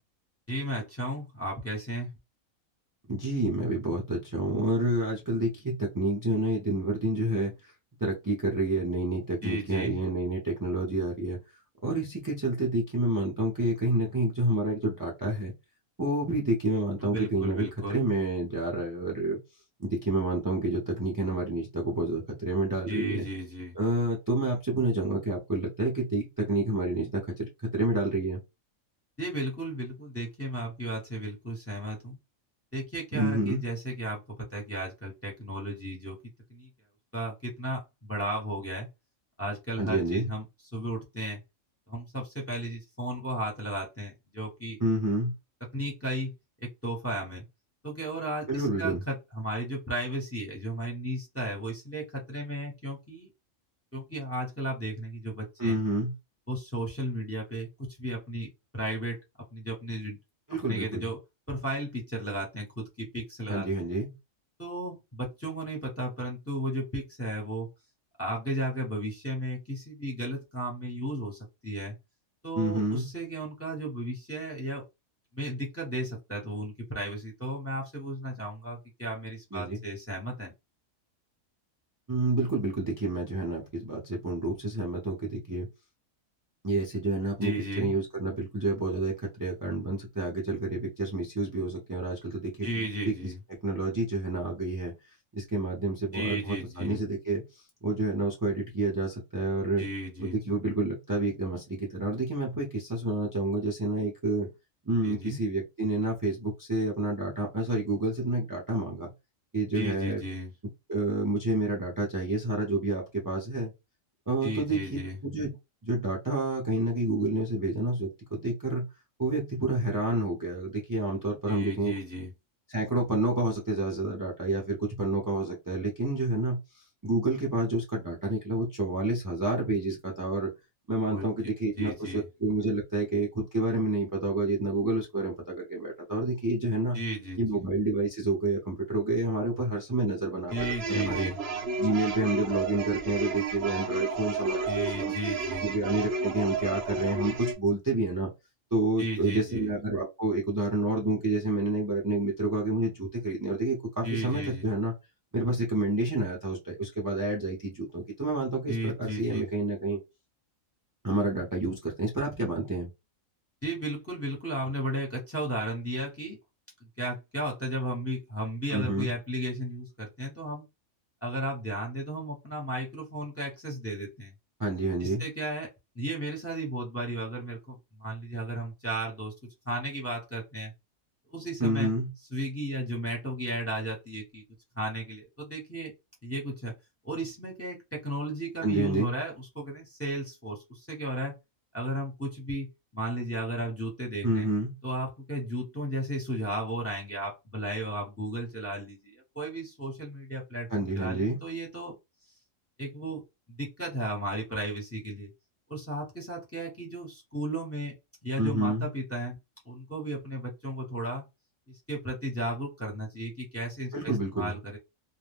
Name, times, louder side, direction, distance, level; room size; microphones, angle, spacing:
voice 1, 0.5-2.1 9.4-10.0 17.0-18.1 22.9-23.7 29.2-32.2 32.7-36.2 36.5-36.7 37.1-38.9 39.4-40.4 40.7-41.4 41.9-44.8 45.7-46.3 46.6-47.5 47.8-53.3 53.9-55.8 56.5-59.2 59.5-60.2 60.7-61.2 61.5-63.9 64.6-67.7 68.2-72.0 72.4-74.8 75.3-80.5 87.4-87.9 92.6-93.4 96.1-97.0 99.8-100.6 105.0-105.4 109.7-110.5 114.4-115.2 121.5-122.3 131.1-131.5 131.8-132.2 136.9-137.6 140.5-141.4 144.7-145.7 149.0-149.7 154.0-154.7 158.7-159.5 163.6-166.4 167.0-170.7 171.2-174.3 175.0-179.3 179.6-180.7 181.3-181.9 182.3-184.4 184.7-185.9 186.2-186.7 187.0-191.3 191.7-194.5 194.8-202.0 202.8-203.2 203.5-205.3 205.7-207.9 208.2-209.4 209.6-211.2 211.7-214.8, right 1 dB, 10° left, 0.8 m, -34 dB
voice 2, 3.1-7.5 8.0-11.4 11.8-15.5 16.0-19.4 19.8-23.3 23.7-28.4 33.1-33.6 39.8-40.3 44.8-45.3 48.5-49.0 55.6-56.1 60.5-61.1 63.5-64.1 72.6-73.1 79.5-79.8 82.1-85.7 86.6-93.1 93.6-94.9 95.3-97.4 97.8-99.8 100.2-104.5 104.9-109.1 109.5-110.2 110.9-113.7 114.3-114.8 115.2-115.5 115.8-118.8 119.2-121.9 122.7-126.6 127.0-130.5 130.9-137.0 137.4-140.5 140.9-141.3 141.8-145.1 145.6-148.3 148.7-154.9 155.3-160.0 161.0-162.9 168.7-169.1 174.6-175.2 181.6-182.1 188.6-189.1 194.2-194.7 200.7-201.4 208.4-208.9 213.9-214.5, right 2 dB, 25° right, 0.5 m, -29 dB
sound 1, 140.5-147.5, right 4 dB, 60° right, 0.7 m, -32 dB
2.3 x 2.1 x 3.4 m
omnidirectional pair, 1.4 m